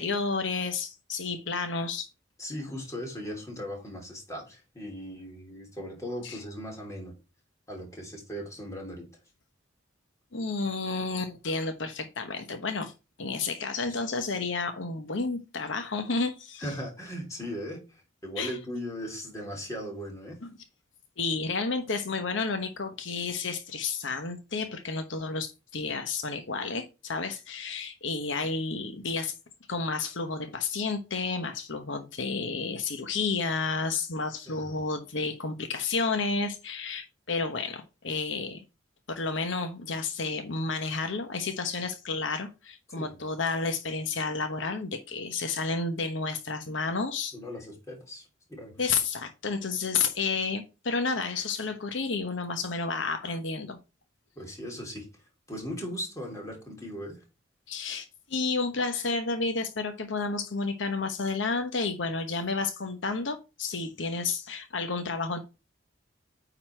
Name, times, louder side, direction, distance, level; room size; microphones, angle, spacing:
voice 1, 0.0-2.1 6.2-6.4 10.3-12.9 13.2-16.7 18.4-18.6 20.4-20.5 21.2-29.3 29.7-38.6 39.1-47.3 48.8-53.8 57.7-65.4, left 4 dB, 75° left, 1.0 m, -31 dB
voice 2, 2.4-7.1 7.7-9.1 13.9-14.0 16.6-20.4 34.5-34.6 42.9-43.2 47.3-48.7 54.4-55.1 55.5-57.2, equal, 15° left, 3.0 m, -38 dB
9.0 x 4.0 x 4.5 m
head